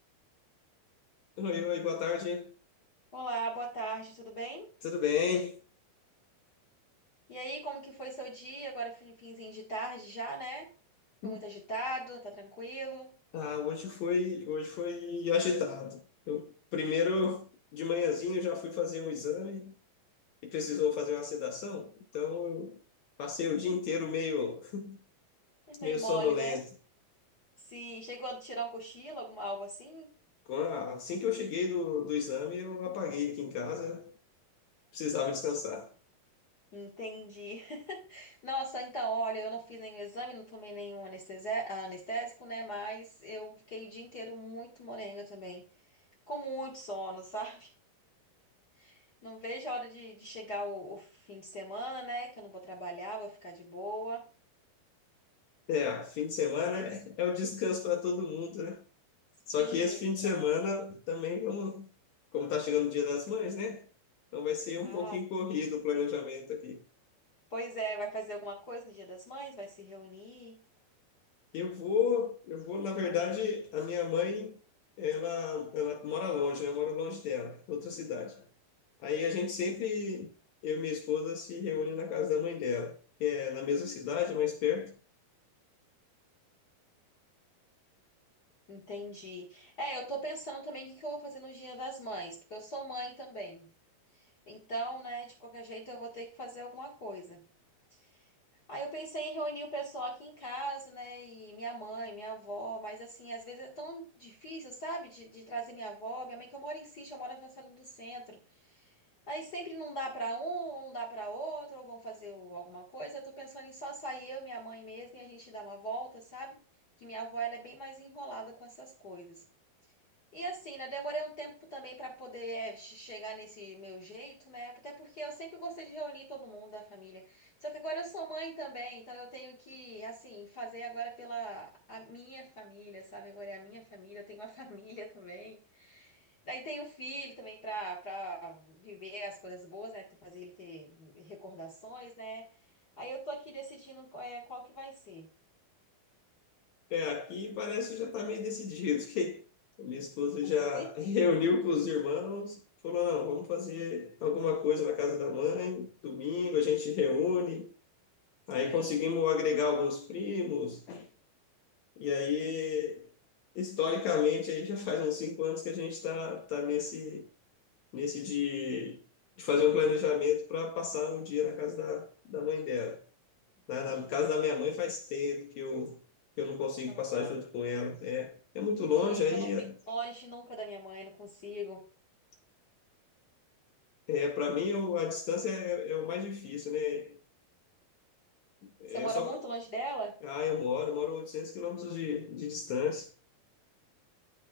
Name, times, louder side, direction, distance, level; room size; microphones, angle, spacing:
voice 1, 1.4-2.5 4.8-5.6 11.2-11.4 13.3-16.0 16.3-19.8 20.4-22.8 23.2-25.0 25.8-26.6 30.5-34.1 34.9-35.9 55.7-58.8 59.5-61.9 62.3-63.9 64.3-66.8 71.5-74.6 75.0-78.4 79.0-80.3 80.6-85.0 146.9-149.4 149.8-157.7 158.5-161.1 162.0-163.1 163.5-167.3 167.9-169.0 169.4-173.0 173.7-176.0 176.4-179.8 184.1-187.1 188.6-189.4 190.2-193.2, left 6 dB, 85° left, 1.5 m, -32 dB
voice 2, 3.1-4.7 7.3-10.7 11.2-13.1 23.6-23.9 25.7-26.6 27.6-30.1 36.7-45.7 46.3-47.7 48.8-54.3 56.7-56.9 59.6-60.5 64.8-65.2 67.5-70.6 88.7-93.7 94.5-97.4 98.7-108.4 108.7-108.9 109.3-116.6 117.0-119.4 120.3-142.4 143.0-145.3 150.7-150.9 158.6-159.1 173.7-174.2 176.9-177.3 178.9-179.5 179.9-181.8 188.9-190.2, right 2 dB, 70° left, 0.9 m, -40 dB
13.5 x 5.3 x 2.3 m
omnidirectional pair, 4.3 m